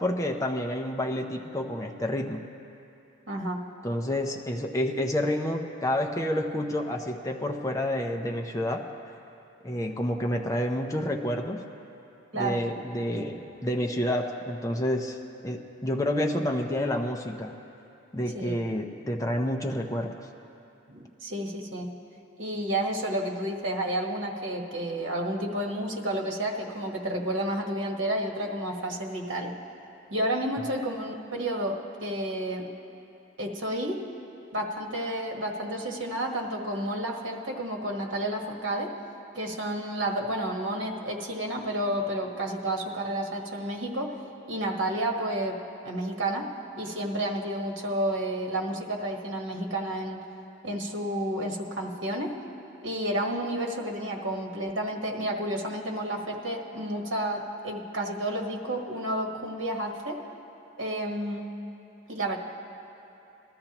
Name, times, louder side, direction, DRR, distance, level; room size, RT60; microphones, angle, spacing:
voice 1, 0.0-2.5 3.8-8.9 9.6-11.6 12.3-17.5 18.1-20.2, left 1 dB, 15° left, 2 dB, 0.5 m, -29 dB
voice 2, 3.3-3.6 12.3-12.6 18.3-18.6 20.9-21.9 22.4-29.5 30.1-32.7 33.4-34.0 34.5-38.9 39.3-44.1 44.5-45.6 45.8-46.5 46.8-50.2 50.6-52.3 52.8-60.2 60.8-61.5 62.1-62.4, right 1 dB, 75° right, 0 dB, 1.4 m, -31 dB
20.5 x 13.0 x 2.9 m, 2.8 s
head